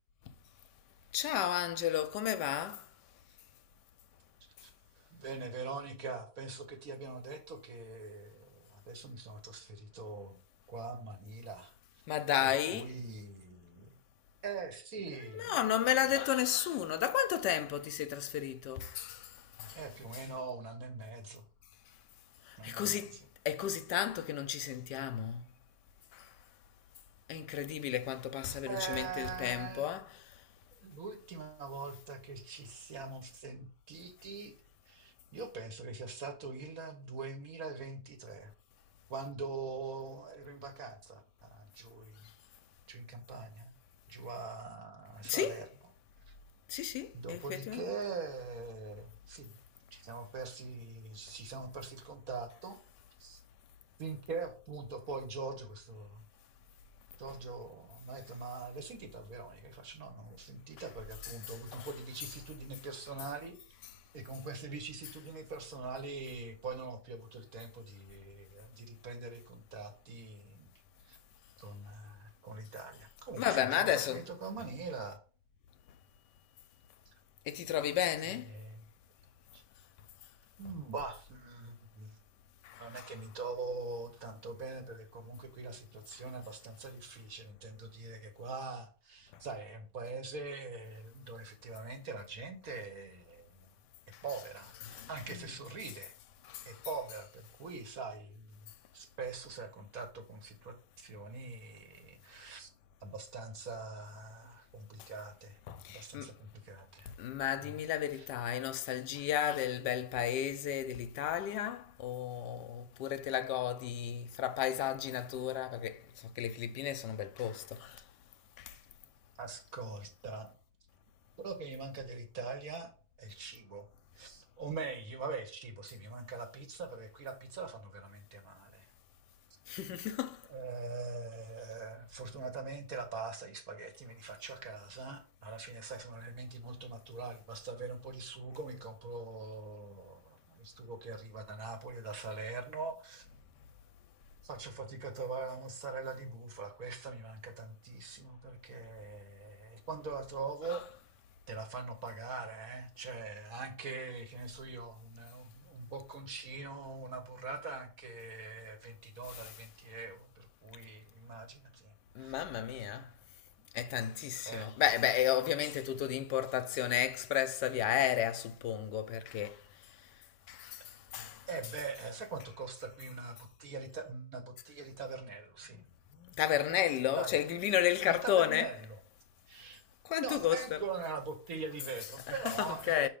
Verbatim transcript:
Ciao Angelo, come va? Bene, Veronica, penso che ti abbiano detto che adesso mi sono trasferito qua a Manila, Ma per dai? cui... Eh sì, No, non me l'ha detto nessuno. Da quanto tempo ti sei trasferito? è più o meno un anno e mezzo, un È anno e così, mezzo. è così tanto che non ci sentiamo? È incredibile quanto passa velocemente il tempo, eh? Eh, l'ultima volta che ci siamo sentiti, io penso che sia stato il duemilaventitré, quando ero in vacanza ah, giù in, giù in campagna, giù a Sì, Salerno. sì, sì, effettivamente. Dopodiché, sì, ci siamo persi, ci siamo persi il contatto finché appunto poi Giorgio, questo Giorgio mi ha detto, ma l'hai sentita Veronica? E faccio, no, non l'ho sentita perché appunto ho avuto un po' di vicissitudini personali e con queste vicissitudini personali poi non ho più avuto il tempo di, di riprendere i contatti con, eh, con l'Italia. Comunque sì, Vabbè, mi ma sono adesso... trasferito qua a Manila E ti trovi bene? e bah, mm, non è che mi trovo tanto bene perché comunque qui la situazione è abbastanza difficile, intendo dire che qua, sai, è un paese dove effettivamente la gente è, è povera, anche se sorride, è povera, per cui, sai, spesso sei a contatto con situazioni abbastanza complicate, abbastanza complicate. Ma dimmi la verità, hai nostalgia del bel paese dell'Italia oppure te la godi fra paesaggi e natura? Perché so che le Filippine sono un bel posto. Ascolta, quello che mi manca dell'Italia è il cibo. O meglio, vabbè, il cibo, sì, mi manca la pizza perché qui la pizza la fanno veramente male. Eh, fortunatamente la pasta, gli spaghetti me li faccio a casa. Alla fine, sai, sono elementi molto naturali. Basta avere un po' di sugo, mi compro il sugo che arriva da Napoli o da Salerno. Faccio fatica a trovare la mozzarella di bufala, questa mi manca tantissimo perché quando la trovo te la fanno pagare, eh? Cioè anche, che ne so io, un, un bocconcino, una burrata anche venti dollari, venti euro, per cui immaginati. Mamma mia, è Eh, tantissimo. Beh, beh, è ovviamente tutto di importazione express via aerea, suppongo, perché... eh beh, eh, sai quanto costa qui una bottiglia di, ta- una bottiglia di Tavernello? Sì. Tavernello? Cioè Dai, il vino nel una cartone? Tavernello. Quanto No, costa? eccolo nella bottiglia di vetro, però Ok.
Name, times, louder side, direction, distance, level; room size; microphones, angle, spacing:
voice 1, 1.1-2.8 12.1-12.9 15.3-19.3 19.6-19.8 22.5-23.2 23.4-25.4 26.1-26.3 27.3-30.1 45.3-45.6 46.7-47.8 61.7-61.9 73.4-74.2 77.5-78.5 82.6-83.1 94.1-94.2 94.9-95.5 96.5-96.8 105.0-105.1 105.7-106.3 107.1-118.0 118.6-118.8 129.7-130.4 150.7-150.8 159.3-159.5 162.1-163.1 163.7-169.6 170.5-171.5 175.7-175.8 176.2-178.7 180.0-180.8 182.4-183.1, left 11 dB, 85° left, 1.2 m, -33 dB
voice 2, 5.0-10.4 10.7-11.7 12.4-14.0 14.4-16.2 16.6-16.8 19.7-21.4 22.6-23.3 23.6-23.7 28.5-29.9 30.8-34.5 34.9-38.5 39.1-42.2 42.9-43.7 44.1-45.9 46.3-46.4 47.1-49.5 49.9-52.8 53.2-53.4 54.0-56.2 57.2-63.6 64.1-70.7 71.1-71.2 71.6-75.2 78.2-78.8 79.5-79.6 80.6-82.2 82.8-93.7 94.2-96.1 96.6-98.6 98.9-102.7 103.0-105.6 105.9-107.1 107.6-107.8 108.1-108.4 119.4-120.5 121.4-122.9 123.2-123.9 124.2-128.9 130.5-143.3 144.4-150.9 151.5-161.9 162.2-162.3 164.4-164.7 171.5-175.8 177.1-177.4 178.1-179.0 179.5-179.8 180.2-183.1, right 4 dB, 60° right, 1.5 m, -43 dB
6.1 x 3.2 x 4.9 m
omnidirectional pair, 1.8 m